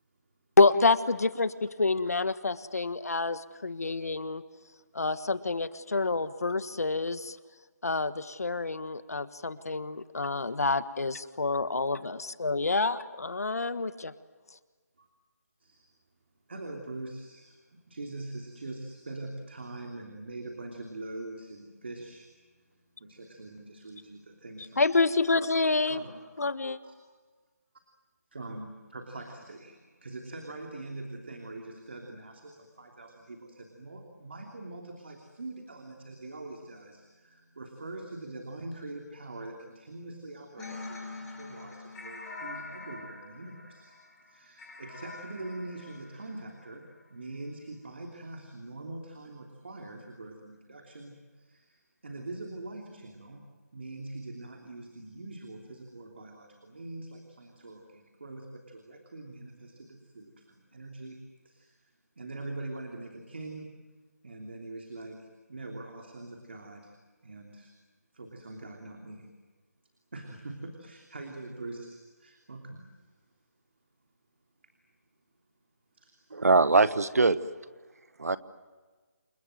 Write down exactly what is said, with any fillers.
Well, that's the difference between manifesting as creating uh, something external versus uh, the sharing of something uh, that is for all of us. So, yeah, I'm with you. Hello, Bruce. Jesus has just sped up time and made a bunch of loaves and fish, which actually, let me just read you the things. Hi, Brucey, Brucey. Um, Love you. From Perplexity. Because it said right at the end of the thing where he just fed the masses, like five thousand people, said, Michael multiplied food elements as he always does, refers to the divine creative power that continuously operates through natural laws to create food everywhere in the universe. Except for the elimination of the time factor, means he bypassed normal time required for growth and reproduction, and the visible life channel means he did not use the usual physical or biological means like plants or organic growth, but directly manifested the food from energy. And then everybody wanted to make him king, and then he was like, no, we're all sons of God, and focus on God, not me. How you doing, Bruce? Welcome. Uh, life is good. Life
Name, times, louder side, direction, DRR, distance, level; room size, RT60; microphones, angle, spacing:
voice 1, 0.6-1.5 1.8-4.4 4.9-7.4 7.8-14.1 24.8-26.0 26.4-26.8, left 3 dB, 65° left, 13 dB, 1.4 m, -27 dB
voice 2, 15.6-15.9 16.5-22.3 22.6-24.8 25.8-26.0 26.8-27.0 28.3-44.0 44.2-46.8 47.1-53.4 53.7-61.2 61.4-63.7 64.2-67.0 67.2-67.7 68.1-69.3 70.1-72.9 74.6-74.7 75.9-76.4, right 2 dB, 40° right, 2 dB, 3.1 m, -43 dB
sound 1, 40.6-46.7, left 3 dB, 5° left, 5.9 m, -44 dB
voice 3, 76.3-77.4 78.2-78.4, right 3 dB, 65° right, 14 dB, 1.3 m, -22 dB
29.0 x 23.5 x 7.8 m, 1.4 s
figure-of-eight pair, 180°, 9 cm